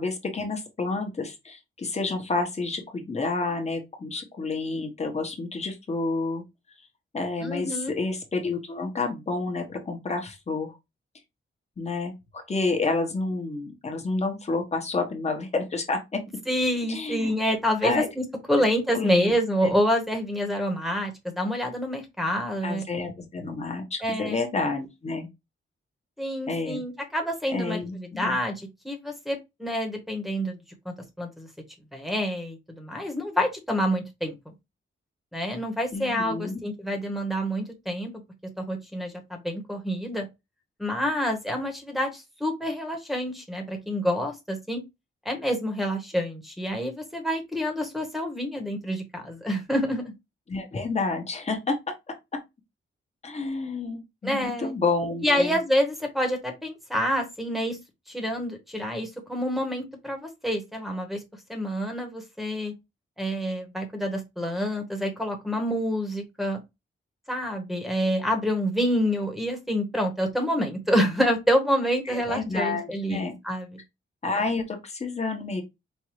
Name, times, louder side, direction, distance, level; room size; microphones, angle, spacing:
voice 1, 0.0-6.4 7.1-10.8 11.8-12.1 12.5-16.2 16.9-17.4 17.8-18.1 18.9-19.3 19.6-19.8 22.6-25.3 26.5-26.8 27.5-28.3 35.9-36.6 50.5-51.8 53.2-55.6 72.1-73.3 74.2-75.6, left 3 dB, 30° left, 1.0 m, -29 dB
voice 2, 7.4-7.9 16.5-22.8 24.0-24.4 26.2-28.5 28.8-30.6 30.8-31.5 31.9-34.3 35.3-38.1 38.6-40.3 40.8-44.8 45.2-50.1 54.2-54.7 55.2-57.8 58.1-61.2 61.5-62.7 63.2-66.6 67.3-73.8, equal, ahead, 1.1 m, -27 dB
5.3 x 2.6 x 3.1 m
wide cardioid pair, 165°, 21 cm